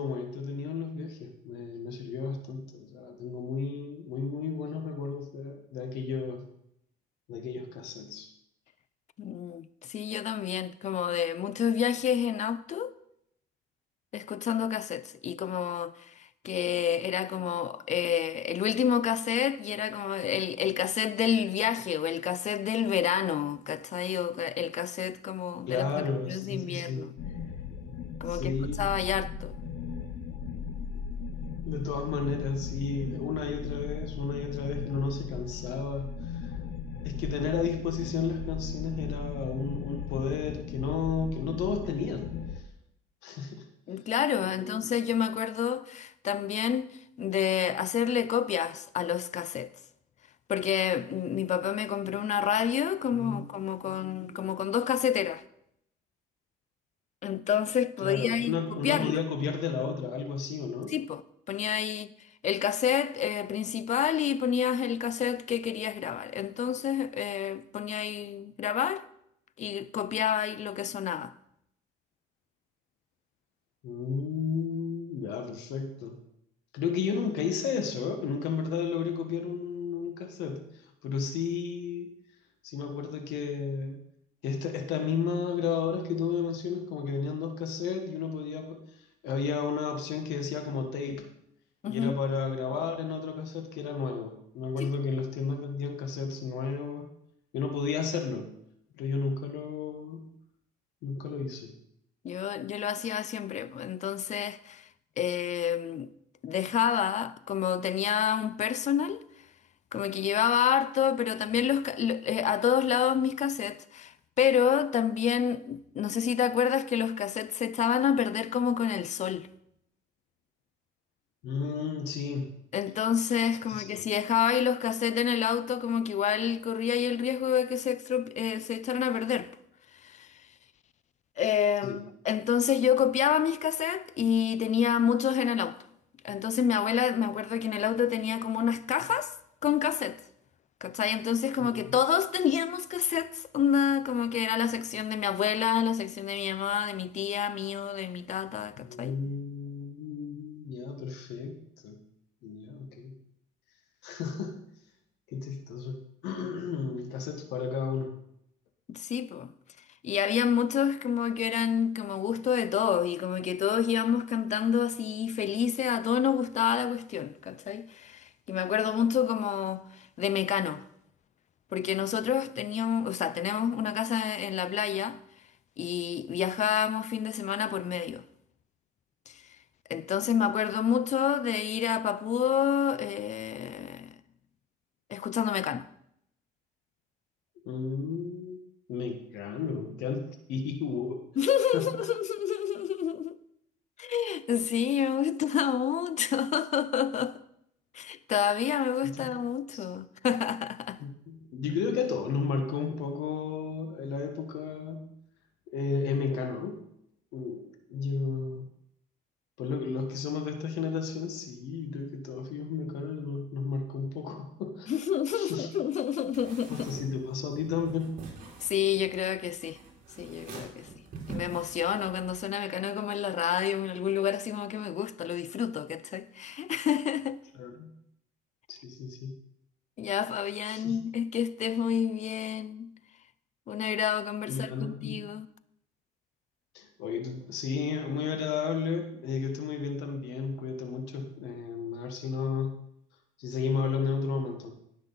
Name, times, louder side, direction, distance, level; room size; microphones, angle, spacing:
voice 1, 0.0-6.5 7.3-8.3 25.7-27.0 28.3-28.9 31.6-36.5 37.0-42.6 43.2-43.7 44.4-44.8 53.1-53.5 53.8-54.4 58.0-60.9 73.8-76.2 76.7-82.1 82.6-84.0 84.4-88.8 89.2-91.3 91.9-97.1 97.5-98.6 98.9-100.3 101.0-101.7 121.4-122.5 123.7-123.8 131.8-132.0 141.6-141.9 148.8-152.0 152.4-153.2 154.0-154.6 155.3-158.1 187.6-188.6 188.9-191.2 191.7-191.9 199.0-199.3 199.7-199.8 201.0-205.1 205.7-206.8 207.3-208.7 209.6-214.9 215.4-215.7 216.7-218.2 227.5-227.9 228.7-229.4 230.7-231.0 234.4-235.2 236.7-242.8 243.4-244.7, left 6 dB, 90° left, 1.5 m, -33 dB
voice 2, 9.2-12.9 14.1-27.1 28.2-29.6 43.9-49.7 50.5-55.4 57.2-59.2 60.9-61.2 61.5-62.1 62.4-69.1 69.6-71.3 91.8-92.2 94.8-94.9 102.2-104.8 105.2-106.1 106.4-109.2 109.9-119.5 122.7-129.5 130.0-130.4 131.4-135.8 136.2-139.3 139.6-140.2 140.8-149.1 158.9-159.5 160.0-170.8 171.7-175.2 175.8-178.2 179.3-179.4 179.9-184.1 185.1-185.9 191.4-193.4 194.0-197.4 197.9-201.0 214.9-216.9 218.6-219.8 220.2-220.9 221.3-227.4 230.0-232.9 233.7-235.5, left 9 dB, 45° left, 0.6 m, -28 dB
sound 1, 27.2-42.6, left 6 dB, 70° left, 1.1 m, -37 dB
sound 2, 216.3-222.5, right 3 dB, 55° right, 3.2 m, -45 dB
17.5 x 6.2 x 4.1 m
cardioid pair, 110°, 17 cm